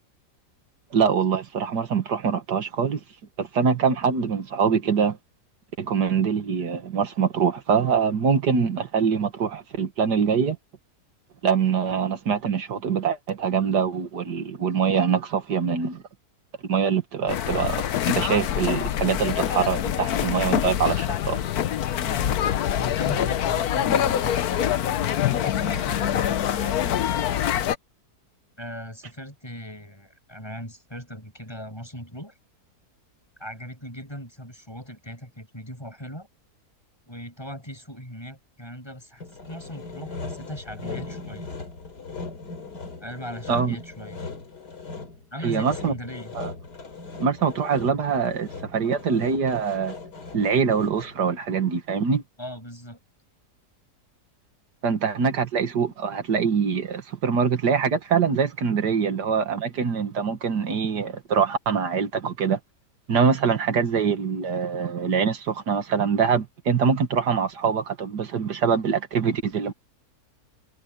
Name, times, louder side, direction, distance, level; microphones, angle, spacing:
voice 1, 0.9-3.0 3.4-5.2 5.8-10.6 11.4-16.0 16.7-21.4 43.5-43.8 45.4-45.9 46.4-46.5 47.2-49.9 50.3-52.2 54.8-62.6 63.1-69.7, right 6 dB, 90° right, 2.3 m, -24 dB
sound 1, 17.3-27.8, left 10 dB, 70° left, 1.3 m, -25 dB
voice 2, 22.0-24.8 25.4-26.8 28.6-32.3 33.4-36.3 37.1-41.5 43.0-44.2 45.3-46.3 52.4-53.0, equal, 15° left, 7.6 m, -39 dB
Sawing, 39.2-51.3, left 3 dB, 85° left, 3.7 m, -39 dB
omnidirectional pair, 1.7 m